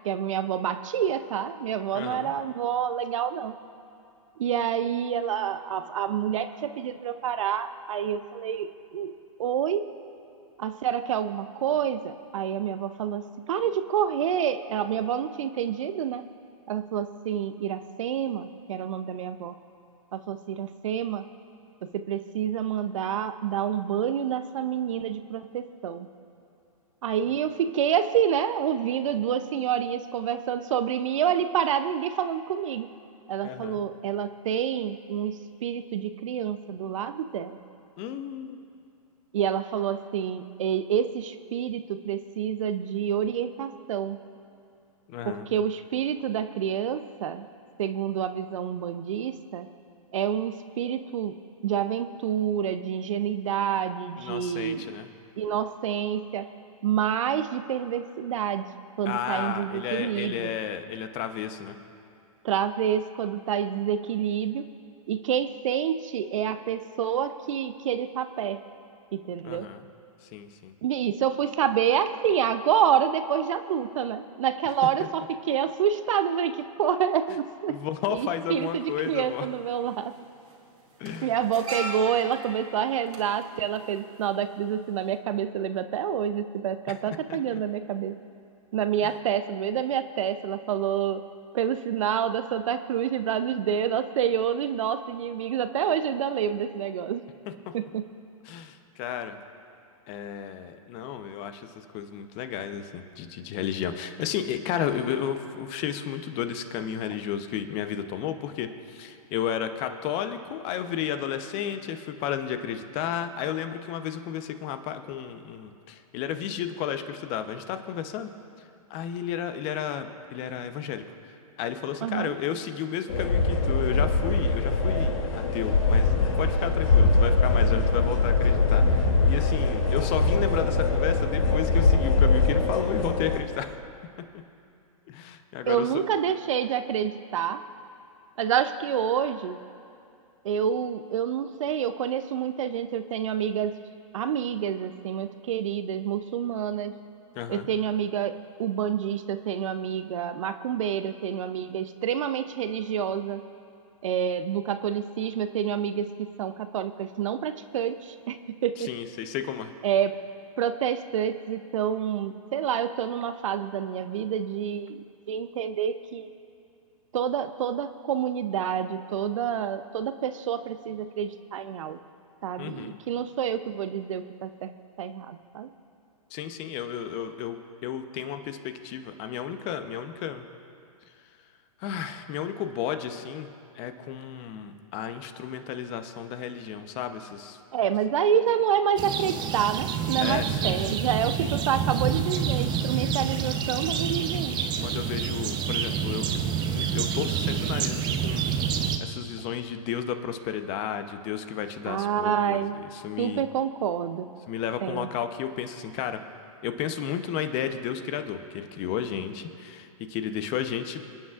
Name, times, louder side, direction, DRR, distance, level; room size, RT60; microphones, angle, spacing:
voice 1, 0.0-3.6 4.4-9.1 9.4-9.9 10.6-16.2 16.7-19.5 20.1-21.3 21.8-26.1 27.0-32.9 33.3-37.6 39.3-44.2 45.3-47.5 47.8-49.7 50.1-51.4 51.6-54.9 55.4-56.5 56.8-58.7 59.0-60.6 62.4-64.7 65.1-68.6 69.1-69.7 70.8-77.8 78.1-80.2 81.2-88.2 88.7-91.2 91.5-97.2 97.7-98.1 122.0-122.3 135.7-137.6 138.4-139.6 140.4-143.8 144.1-146.9 147.5-153.4 154.0-158.9 159.8-160.2 160.6-166.3 167.1-172.0 172.4-175.7 187.7-194.6 201.8-202.8 203.2-204.3 204.8-205.1, right 9 dB, 60° right, 11 dB, 0.6 m, -28 dB
voice 2, 1.9-2.3 33.4-33.8 38.0-38.6 45.1-45.5 54.2-55.1 59.0-61.8 69.4-69.8 70.2-70.7 77.7-79.5 81.0-81.3 86.9-87.0 87.3-87.6 89.0-89.1 98.5-99.4 100.1-118.3 118.9-121.0 121.6-133.8 135.1-136.0 147.4-147.7 158.8-159.7 172.6-173.0 176.3-177.6 177.8-180.4 181.8-183.5 183.7-187.6 190.2-190.8 191.4-191.5 194.8-198.5 199.0-203.4 204.5-206.2 206.6-211.0, left 9 dB, 35° left, 9 dB, 0.8 m, -33 dB
sound 1, 78.5-78.6 79.9-80.1 80.4-84.7 85.0-85.1, right 2 dB, 90° right, 3.0 m, -39 dB
sound 2, 123.1-133.4, left 3 dB, 65° left, 2.7 m, -22 dB
sound 3, 189.0-199.0, right 8 dB, 25° right, 0.7 m, -28 dB
27.5 x 9.4 x 2.5 m, 2.5 s
hypercardioid pair, 120°, 19 cm